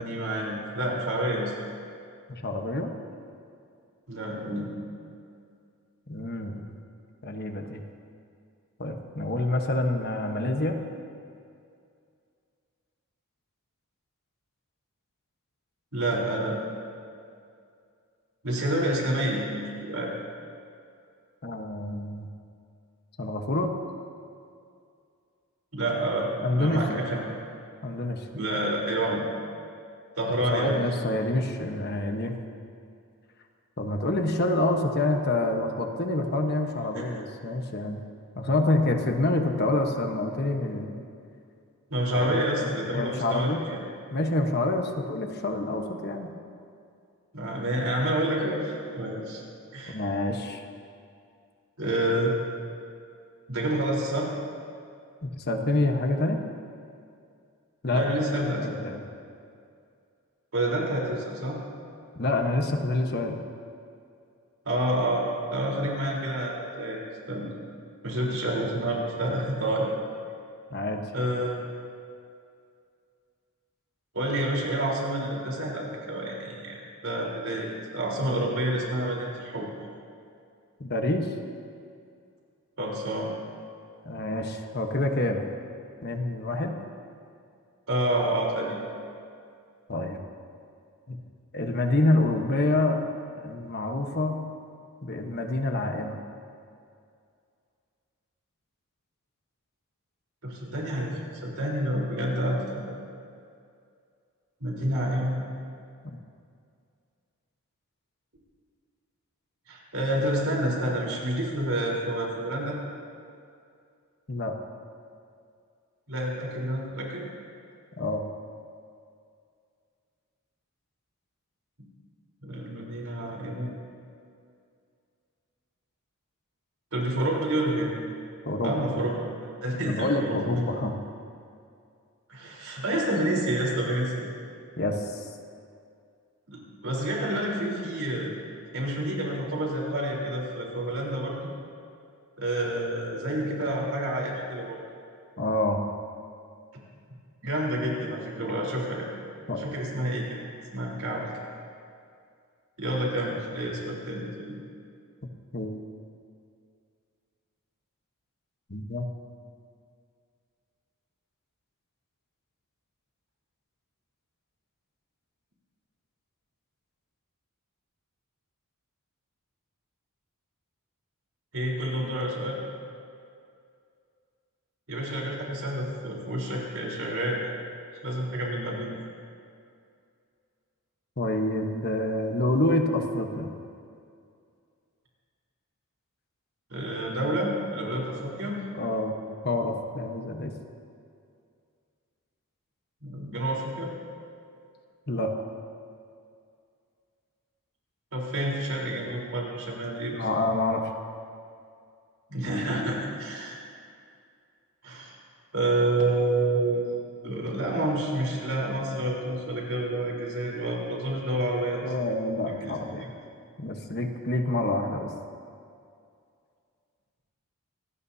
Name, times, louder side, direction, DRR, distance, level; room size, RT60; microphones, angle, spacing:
voice 1, 0.0-1.5 4.1-4.7 15.9-16.6 18.4-20.1 25.7-27.4 28.3-29.2 30.2-30.8 36.9-37.0 41.9-43.8 47.3-49.4 49.7-50.0 51.8-52.3 53.5-54.3 57.9-59.0 60.5-61.6 64.7-65.3 65.5-67.0 67.3-67.5 68.0-69.9 71.1-71.7 74.1-79.7 82.8-83.3 87.9-88.8 100.4-102.9 104.6-105.4 109.7-112.8 116.1-117.2 122.4-123.7 126.9-127.9 128.6-129.3 129.6-130.4 132.3-134.3 136.5-138.3 138.7-141.4 142.4-144.8 146.7-146.8 147.4-149.1 149.6-150.4 150.7-151.3 152.8-154.6 171.5-172.6 174.9-177.4 178.0-178.9 186.7-188.6 193.0-193.9 198.1-200.2 202.3-203.6 204.8-205.1 205.5-206.9 207.2-211.8 212.5-212.7, right 1 dB, 70° right, -2 dB, 4.1 m, -28 dB
voice 2, 2.3-2.9 6.1-6.7 7.2-7.8 8.8-10.8 21.4-22.3 23.2-23.7 26.4-27.0 27.8-28.2 30.5-32.4 33.8-38.0 38.3-41.0 42.1-43.6 44.1-46.3 49.9-50.6 55.2-56.4 57.8-58.0 58.6-59.0 62.1-63.4 70.7-71.0 80.8-81.3 84.0-85.5 86.0-86.7 89.9-90.2 91.1-91.2 91.5-93.0 93.3-94.4 95.0-96.2 114.3-114.5 118.0-118.2 128.4-129.0 129.8-131.0 134.8-135.3 145.4-145.8 149.5-149.7 155.5-155.8 158.7-159.1 181.2-183.5 188.8-189.2 189.4-190.5 195.1-195.3 200.1-200.9 211.8-213.1 213.6-215.1, left 2 dB, 45° left, 4 dB, 1.2 m, -27 dB
25.0 x 18.5 x 2.8 m, 2.3 s
head